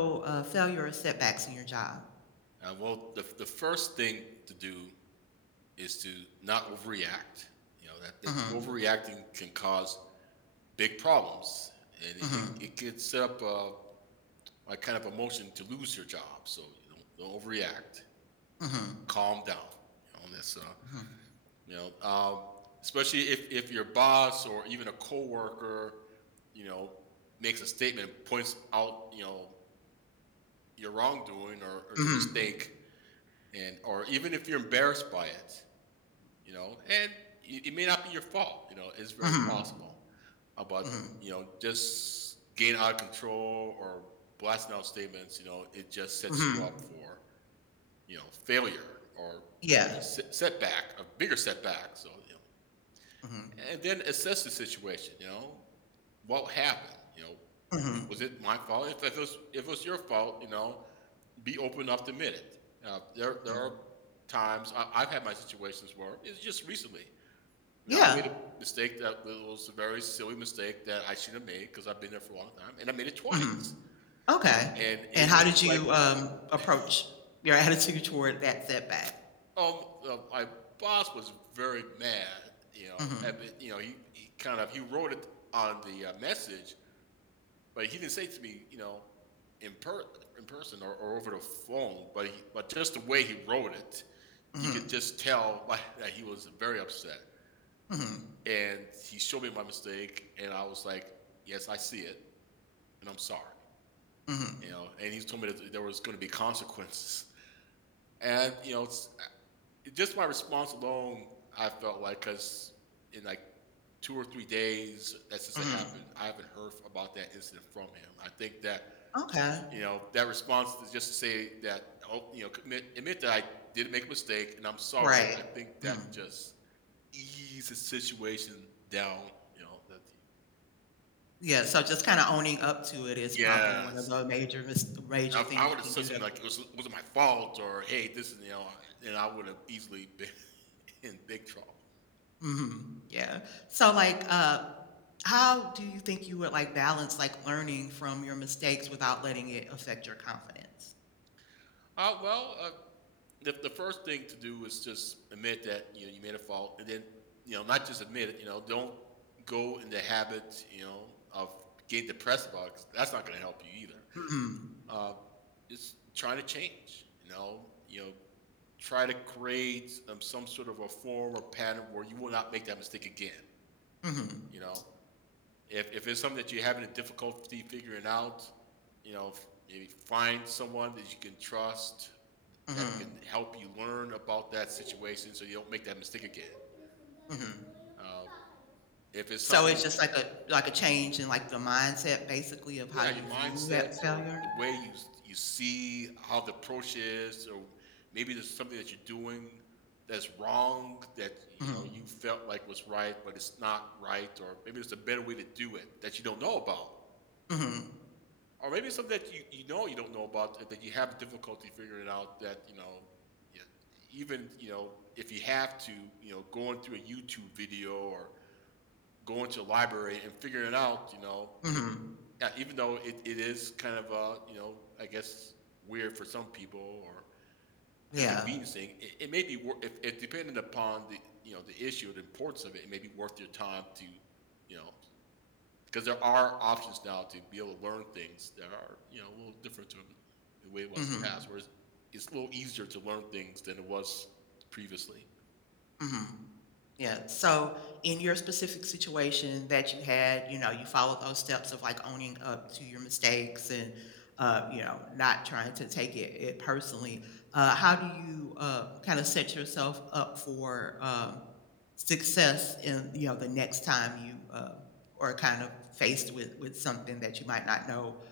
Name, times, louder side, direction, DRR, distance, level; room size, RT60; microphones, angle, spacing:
voice 1, 0.0-2.0 8.3-8.6 12.2-12.6 18.6-19.0 20.8-21.1 32.0-32.3 39.2-39.6 40.8-41.1 46.3-46.7 49.6-50.0 53.2-53.5 57.7-58.1 63.5-63.6 67.9-68.2 73.3-73.6 74.3-74.7 75.1-77.0 77.4-79.1 83.0-83.3 94.5-94.8 97.9-98.2 104.3-104.5 115.6-115.9 119.1-119.6 125.0-125.4 125.8-126.0 131.4-135.7 136.0-136.2 142.4-144.6 145.2-150.9 164.1-164.6 174.0-174.4 182.7-183.0 187.3-187.6 189.4-194.4 201.6-201.9 207.5-207.9 221.6-222.0 228.1-228.5 241.0-241.3 246.0-246.4 247.0-247.7 248.0-261.4 262.1-264.8 265.2-265.7 266.0-268.1, left 7 dB, 85° left, 13 dB, 0.5 m, -31 dB
voice 2, 2.6-4.9 5.8-7.5 7.8-10.0 10.8-13.7 14.7-18.0 19.1-19.7 20.1-21.2 21.7-22.4 22.8-25.9 26.5-26.9 27.4-29.5 30.8-32.7 33.5-35.6 36.5-39.9 40.2-40.8 41.2-44.1 44.4-47.2 48.1-49.4 50.0-52.4 53.0-53.2 53.6-55.6 56.2-57.4 58.1-60.8 61.4-62.4 62.8-63.7 64.3-67.1 67.9-68.2 68.6-73.7 74.8-75.8 76.6-76.7 79.0-79.1 79.6-80.5 80.8-85.2 85.5-86.7 87.8-89.0 89.6-90.0 90.3-97.2 98.5-101.0 101.5-102.1 103.0-103.5 104.6-107.6 108.2-109.3 109.8-111.3 111.5-112.7 113.1-113.4 114.0-118.8 119.7-123.5 123.7-126.5 127.1-130.0 133.3-134.2 135.3-140.5 141.0-141.7 151.5-151.6 152.0-152.8 153.4-157.0 157.5-158.9 159.5-161.5 161.9-164.4 164.9-165.2 165.7-168.1 168.8-173.4 174.5-174.8 175.7-178.5 179.0-182.1 182.7-186.5 188.0-188.3 189.1-189.8 192.9-199.6 200.1-206.9 208.6-213.0 213.5-213.7 214.1-218.3 219.2-221.5 222.4-225.5 225.8-227.2 228.2-231.2 231.4-234.2 234.7-234.9 235.9-240.1 240.6-241.7 242.1-244.3 244.7-245.2, right 8 dB, 55° right, 15 dB, 0.3 m, -36 dB
Child speech kid speaking, 183.6-196.2 196.5-197.0 197.5-197.6, left 2 dB, 10° left, 1.5 m, -49 dB
7.9 x 6.3 x 4.4 m, 1.2 s
head